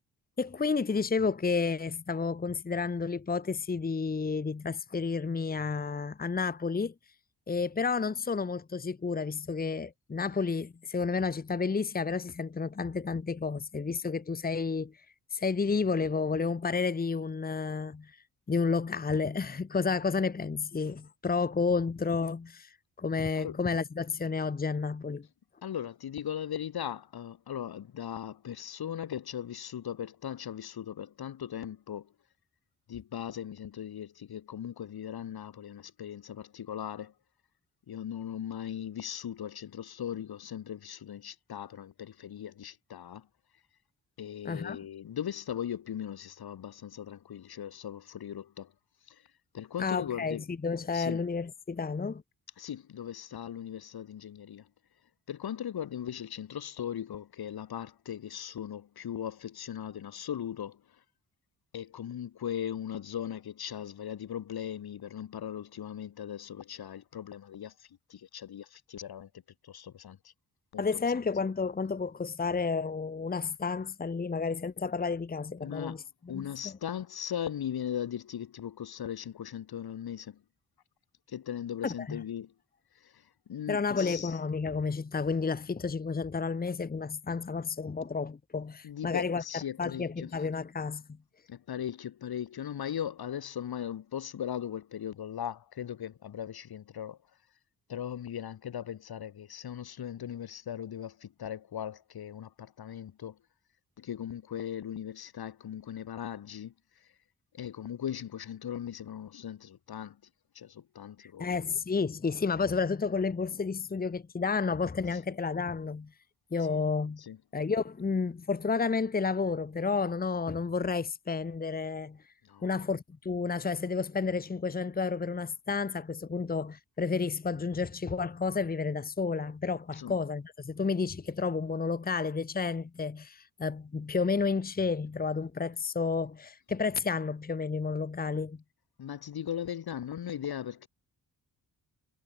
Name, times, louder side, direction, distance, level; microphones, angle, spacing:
voice 1, 0.4-6.9 7.5-15.0 15.3-25.3 44.4-44.8 49.8-52.2 70.8-76.8 81.8-82.2 83.7-89.4 89.8-91.0 111.2-116.1 116.5-117.2 117.5-122.3 122.6-138.6, left 5 dB, 25° left, 1.4 m, -31 dB
voice 2, 25.6-32.1 32.9-37.1 37.9-43.3 44.2-48.7 49.1-49.2 49.5-50.4 50.9-51.2 52.6-54.7 55.3-60.8 61.7-69.3 69.6-70.3 70.7-71.0 75.6-76.0 76.3-80.4 81.3-82.5 82.9-84.3 88.8-90.3 91.5-97.2 97.9-103.4 104.0-106.7 107.5-110.2 110.5-111.5 116.7-116.8 117.2-117.4 122.4-122.7 130.0-130.2 139.0-140.9, left 9 dB, 70° left, 4.6 m, -38 dB
wide cardioid pair, 180°, 38 cm